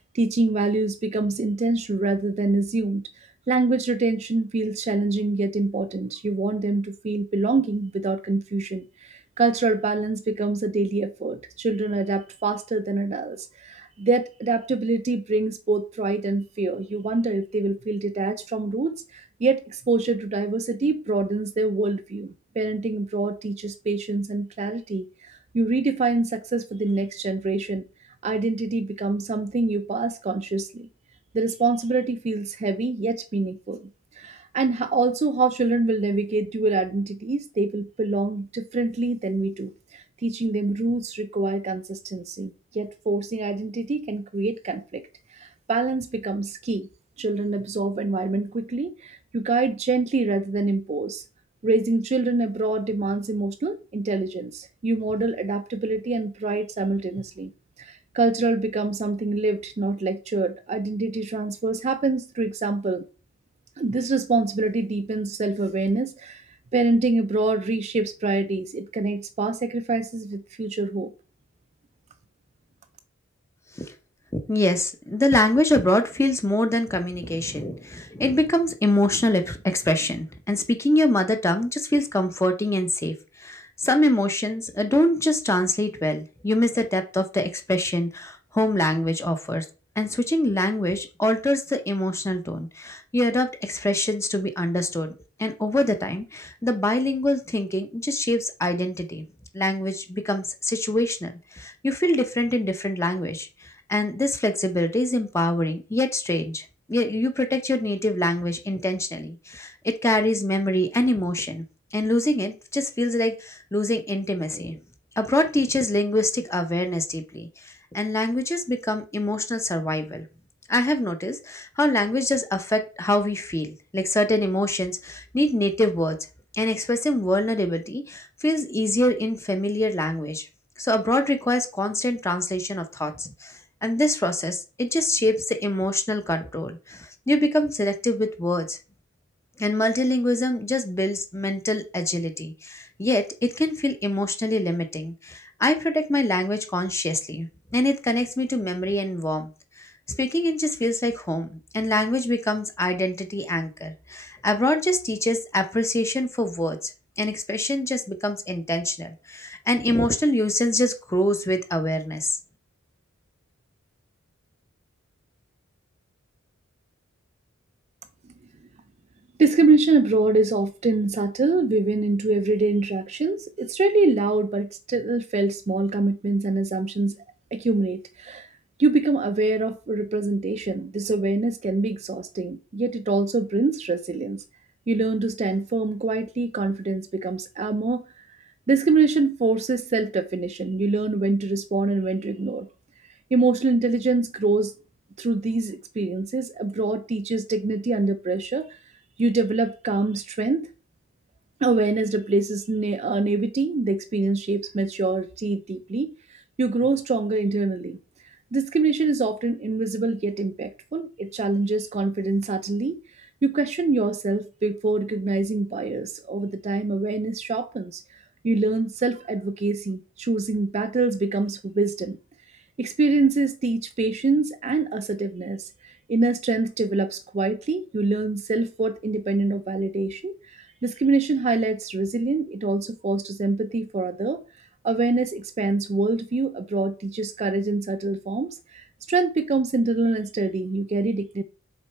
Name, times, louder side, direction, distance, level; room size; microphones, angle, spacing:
voice 1, 0.1-3.0 3.5-27.8 28.2-30.9 31.3-33.9 34.2-45.0 45.4-46.9 47.2-51.2 51.6-57.5 57.8-63.0 63.8-66.4 66.7-71.1 169.4-177.2 177.5-178.5 178.8-184.4 184.9-188.0 188.7-192.7 193.3-194.7 195.2-198.7 199.2-200.7 201.6-206.1 206.6-208.0 208.5-218.0 218.4-222.2 222.8-234.4 234.8-241.4, right 3 dB, 30° right, 0.4 m, -25 dB
voice 2, 74.3-83.1 83.4-89.6 90.0-95.1 95.4-99.2 99.5-111.6 111.9-114.8 115.2-120.3 120.7-126.2 126.5-130.5 130.8-133.5 133.8-138.8 139.6-149.5 149.8-156.9 157.2-162.4, left 1 dB, 15° left, 0.7 m, -24 dB
6.1 x 3.9 x 4.5 m
head